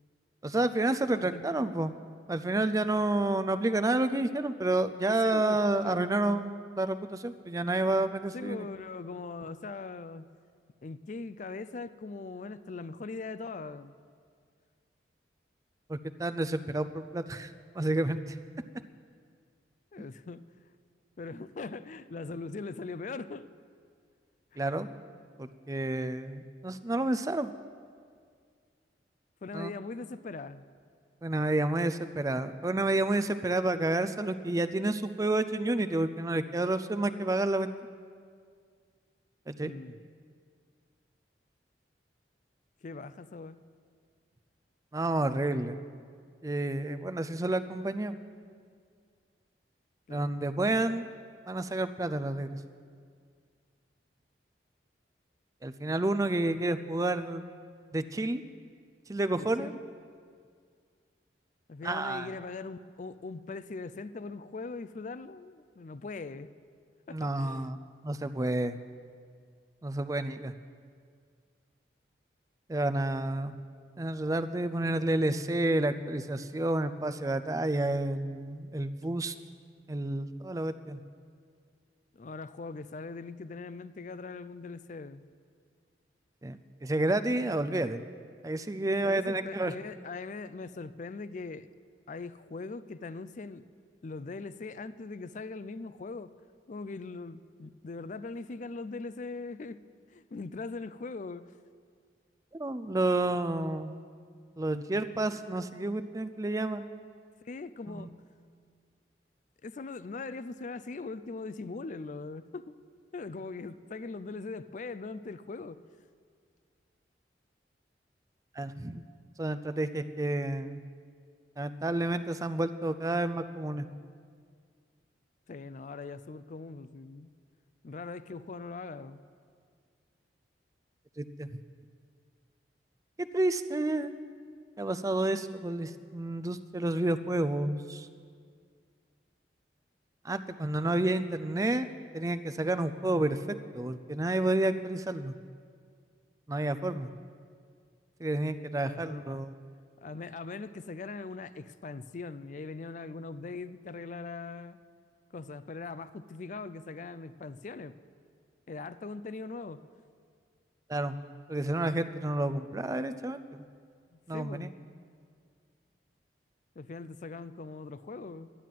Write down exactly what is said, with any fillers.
O sea, al final se retractaron, pues. Al final ya no, no aplica nada de lo que dijeron, pero ya arruinaron la reputación, pues ya nadie va a Sí, meterse pues, bien. pero como, o sea, ¿en qué cabeza es como, bueno, esta es la mejor idea de todas? Porque están desesperados por plata, básicamente. Eso. Pero la solución le salió peor. Claro, porque no, no lo pensaron. Fue una medida No, muy desesperada. fue una medida muy desesperada. Fue una medida muy desesperada para cagarse a los que ya tienen su juego hecho en Unity, porque no les queda otra opción más que pagar la cuenta. ¿Cachai? Mm, qué baja esa wea. No, horrible. Eh, bueno, así son las compañías. Donde puedan, van a sacar plata las de eso. Y al final uno que quiere jugar de chill, chill de cojones, Sí. Al final nadie quiere ah, pagar un, un- un precio decente por un juego y disfrutarlo. No puede. no, no se puede, no se puede ni ca- Te van a, van a tratar de poner el D L C, la actualización, el pase de batalla, el, el boost, el, toda la cuestión. Ahora juego que sale tenéis que tener en mente que va a traer algún D L C. Sí. Y si es gratis, olvídate. Ahí sí que A vaya mí, a tener que sorpre- a mí ver. me, a mí me- me sorprende que hay juegos que te anuncian los D L C antes de que salga el mismo juego. Como que lo- de verdad planifican los D L C mientras hacen el juego. Los, los Yerpas, no sé qué cuestión que le llaman. Sí, es como. Eso no, no debería funcionar así, por último disimúlenlo. Como que saquen los D L C después, no antes del juego. Ah, son estrategias que lamentablemente se han vuelto cada vez más comunes. Sí, no, ahora ya es súper común, pues, sí. Rara vez que un juego no lo haga. Qué triste. Qué triste. ¿Qué ha pasado eso con la industria de los videojuegos? Antes, cuando no había internet, tenían que sacar un juego perfecto, porque nadie podía actualizarlo. No había forma. Así que tenían que trabajarlo. A, me- a menos que sacaran alguna expansión y ahí venía una- algún update que arreglara cosas, pero era más justificado que sacaran expansiones. Era harto contenido nuevo. Claro, porque si no la gente no lo compraba derechamente. No Sí, pues. convenía. Al final te sacaban como otro juego.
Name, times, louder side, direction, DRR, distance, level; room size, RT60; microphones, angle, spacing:
voice 1, 0.4-2.0 2.3-8.7 15.9-18.4 24.6-24.9 25.4-27.5 29.5-29.7 31.2-37.7 39.5-39.7 44.9-45.8 46.4-48.2 50.1-51.1 51.5-52.5 55.6-57.4 57.9-58.4 59.1-59.7 61.8-62.3 67.1-67.8 68.0-68.8 69.8-70.5 72.7-73.5 74.0-79.3 79.9-81.0 86.4-88.0 88.4-89.7 102.5-104.0 104.6-106.9 107.9-108.1 118.6-119.0 119.4-120.8 121.6-123.9 131.2-131.5 133.3-134.1 134.8-138.1 140.2-141.9 142.1-145.3 146.5-147.1 148.2-149.5 160.9-161.2 161.5-163.4 164.3-164.7, right 2 dB, 20° right, 11 dB, 0.4 m, -30 dB
voice 2, 1.0-1.5 5.0-6.0 8.3-10.3 10.8-14.0 19.9-20.4 21.2-23.5 24.5-24.6 29.4-30.6 39.6-40.0 42.8-43.6 50.1-50.3 59.4-59.8 61.7-66.5 67.1-67.7 82.1-85.3 89.0-91.7 92.1-93.6 94.0-96.3 96.7-99.8 100.1-101.4 107.4-108.1 109.6-112.7 113.1-115.8 125.5-127.3 127.8-129.2 148.8-149.4 150.0-154.8 155.3-157.9 158.7-159.8 164.1-164.7 166.8-168.5, left 3 dB, 45° left, 15 dB, 0.4 m, -41 dB
12.0 x 11.0 x 7.5 m, 2.1 s
head